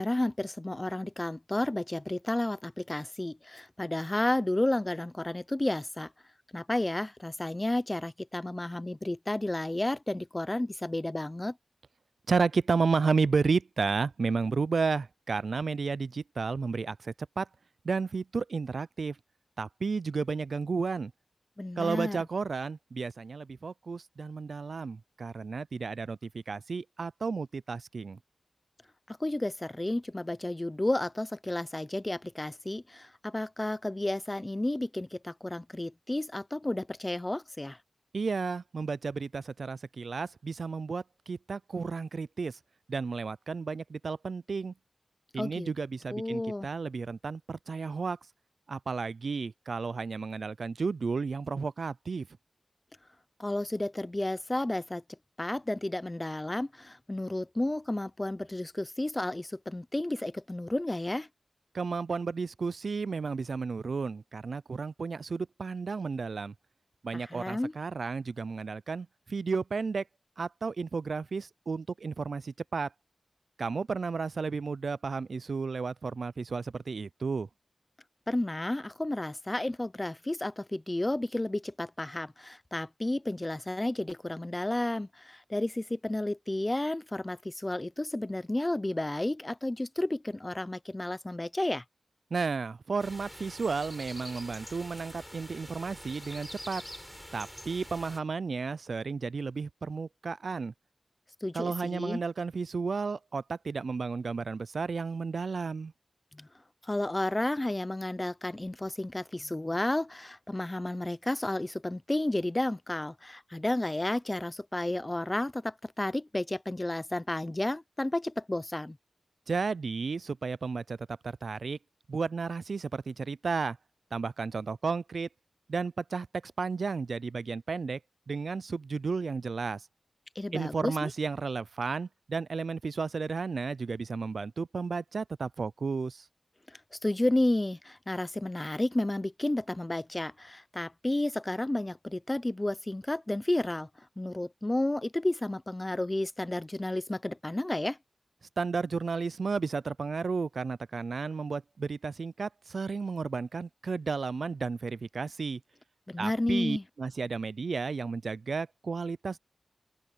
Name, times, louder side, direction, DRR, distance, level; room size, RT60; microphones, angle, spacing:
voice 1, 0.0-6.1 6.5-11.5 21.6-22.2 29.1-37.8 45.4-45.7 46.1-46.7 53.4-55.0 55.4-61.3 67.1-67.7 78.3-91.8 101.4-102.2 106.3-106.5 106.8-119.0 130.4-131.1 137.0-143.9 144.2-148.0 156.1-156.8, left 1 dB, 20° left, 0.6 m, -32 dB
voice 2, 12.3-17.5 17.8-19.2 19.6-21.1 21.8-28.2 38.1-42.6 42.9-44.7 45.3-48.2 48.7-52.3 61.7-66.5 67.0-70.0 70.4-72.9 73.6-77.5 92.3-96.8 97.3-100.7 101.5-105.9 119.5-121.8 122.1-123.8 124.1-125.3 125.7-126.3 126.6-128.0 128.3-129.8 130.5-136.2 148.6-155.6 156.2-159.4, right 4 dB, 80° right, 0.3 m, -32 dB
sound 1, 93.0-98.2, equal, 5° left, 4.3 m, -45 dB
open air
wide cardioid pair, 95°, 0 cm